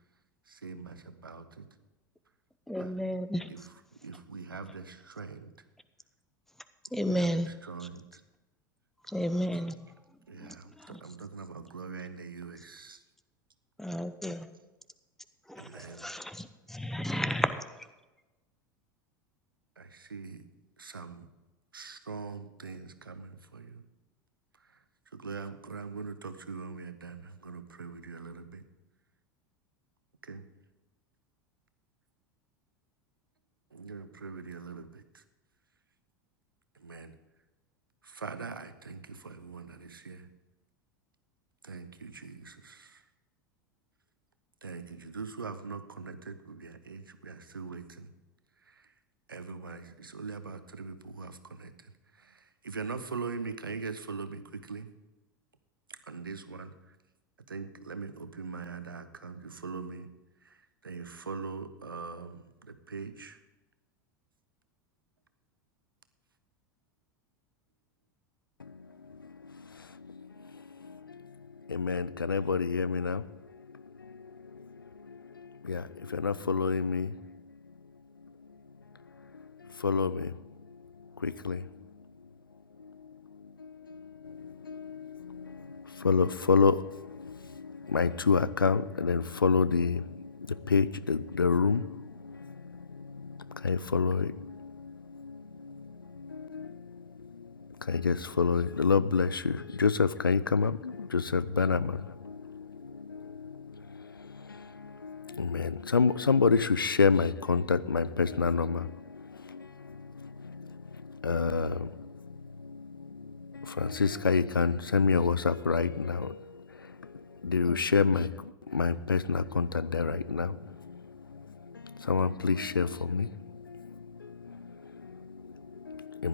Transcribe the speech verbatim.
say much about it. Amen. But if, if we have the strength, Amen. The strength, Amen. Yeah, I'm talking about Gloria in the U S. Okay. I see some strong things coming for you. So Gloria, Gloria, I'm going to talk to you when we are done. I'm going to pray with you a little bit. Okay? I'm going to pray with you a little bit. Amen. Father, I thank you for everyone that is here. Thank you, Jesus. Thank you, Jesus. Those who have not connected with their age, we are still waiting. Everyone, it's only about three people who have connected. If you're not following me, can you guys follow me quickly on this one? I think, let me open my other account. You follow me. Then you follow um, the page. Amen. Can everybody hear me now? Yeah, if you're not following me, follow me quickly. Follow, follow my two accounts and then follow the the page, the, the room. Can you follow it? Can you just follow it? The Lord bless you. Joseph, can you come up? Joseph Bannerman. Amen. Some, somebody should share my contact, my personal number. Uh, Francisca, you can send me a WhatsApp right now. They will share my my personal contact there right now. Someone please share for me.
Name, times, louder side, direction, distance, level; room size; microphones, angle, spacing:
voice 1, 0.5-1.7 2.8-2.9 3.5-3.7 3.9-5.5 7.1-8.2 10.3-13.0 15.6-16.1 19.8-20.5 20.8-21.3 21.7-23.8 24.5-28.6 30.2-30.5 33.7-35.2 36.7-37.2 38.0-40.3 41.6-43.0 44.6-48.1 48.6-48.9 49.3-54.9 55.9-57.0 57.5-60.1 60.4-63.4, right 4 dB, 85° right, 0.9 m, -42 dB
voice 2, 2.7-3.5 6.9-7.5 9.1-9.7 10.4-11.0 13.8-14.5 15.5-17.6, equal, 5° left, 0.8 m, -32 dB
voice 3, 68.6-77.7 78.2-78.6 79.0-81.9 82.8-118.4 118.7-126.3, left 5 dB, 85° left, 0.4 m, -30 dB
15.0 x 11.0 x 3.7 m
figure-of-eight pair, 80°, 11 cm